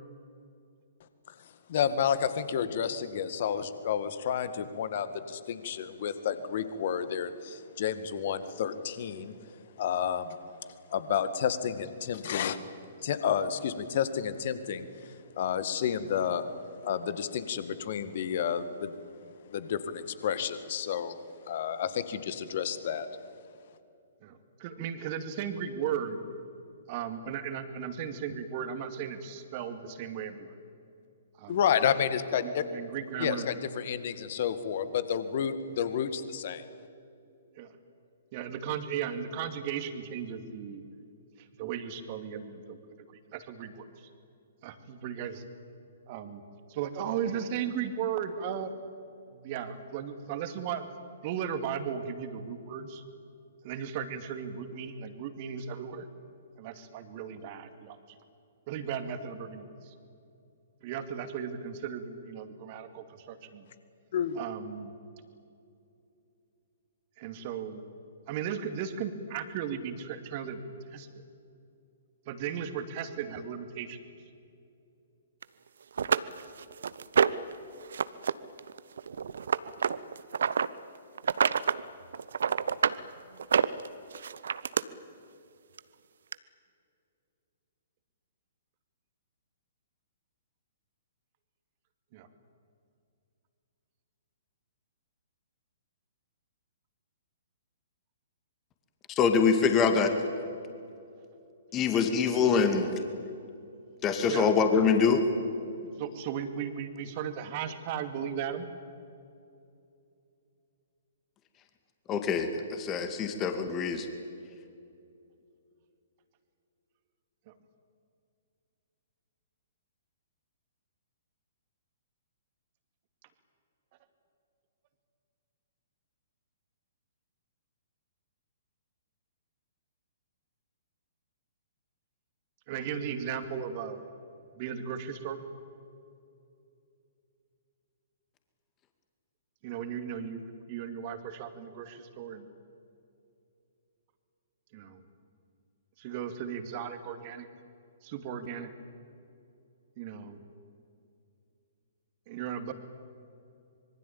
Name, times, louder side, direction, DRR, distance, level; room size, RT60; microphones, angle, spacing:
voice 1, 1.7-9.3 9.8-10.4 10.9-12.6 13.0-14.9 15.4-16.4 16.8-18.9 19.5-21.2 21.5-23.1 31.5-32.6 33.2-36.7 64.1-64.4, left 8 dB, 50° left, 12 dB, 1.9 m, -30 dB
voice 2, 24.2-26.2 26.9-30.5 31.4-31.6 32.4-33.5 37.6-37.7 38.3-40.8 41.6-43.1 43.3-43.9 44.6-45.4 46.1-46.4 46.7-48.7 49.3-50.9 51.2-53.0 53.6-56.1 56.6-58.0 58.7-59.9 60.8-63.7 64.4-64.9 67.2-67.8 68.3-70.6 70.9-71.1 72.3-74.0 92.1-92.3 104.3-104.5 106.0-108.7 117.5-117.6 132.7-134.0 134.5-135.4 139.6-142.5 144.7-145.0 146.0-147.5 148.0-148.7 150.0-150.4 152.3-152.7, right 8 dB, 40° right, 9 dB, 2.4 m, -36 dB
sound 1, 75.4-75.5 76.0-77.5 77.9-78.3 78.6-80.7 81.2-81.8 82.1-83.0 83.4-84.8 85.8-85.9 86.3-86.4, right 7 dB, 60° right, 0.8 m, -27 dB
voice 3, 99.2-100.1 101.7-102.9 104.0-105.2 112.1-114.1, left 5 dB, 25° left, 7 dB, 2.2 m, -24 dB
25.5 x 23.0 x 8.8 m, 2.6 s
figure-of-eight pair, 120°, 0 cm